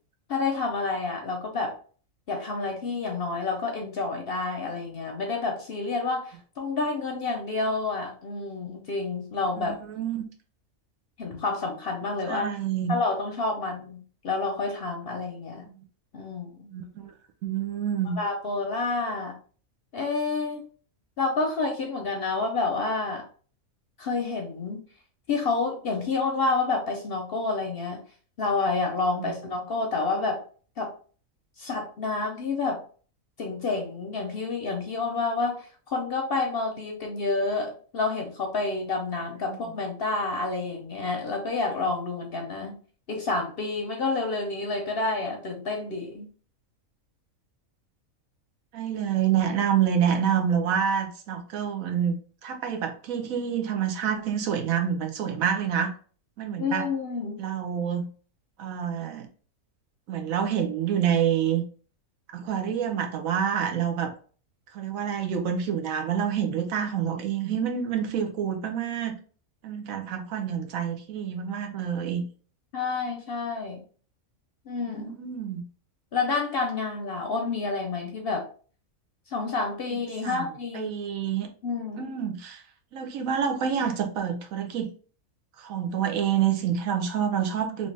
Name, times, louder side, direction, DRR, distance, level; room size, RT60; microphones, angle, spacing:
voice 1, 0.3-1.8 2.3-9.8 11.2-12.5 12.9-15.6 16.1-16.7 18.2-19.4 19.9-20.6 21.2-23.3 24.0-24.8 25.3-28.0 28.4-30.4 30.8-30.9 31.6-32.8 33.4-42.7 43.1-46.3 56.6-57.4 72.7-73.8 74.7-75.2 76.1-78.5 79.3-80.9 81.6-82.1, left 3 dB, 55° left, 2 dB, 0.7 m, -29 dB
voice 2, 9.6-10.3 12.3-13.0 16.7-17.1 17.4-18.2 29.2-29.3 39.5-39.6 48.7-56.0 56.4-56.9 57.4-58.1 58.6-59.3 60.1-61.6 62.3-64.1 64.7-69.2 69.6-72.2 74.9-75.6 79.9-80.5 80.7-81.5 81.9-82.6 82.9-84.9 85.6-87.9, right 8 dB, 80° right, 4 dB, 1.1 m, -27 dB
3.3 x 2.7 x 3.2 m, 0.41 s
omnidirectional pair, 1.5 m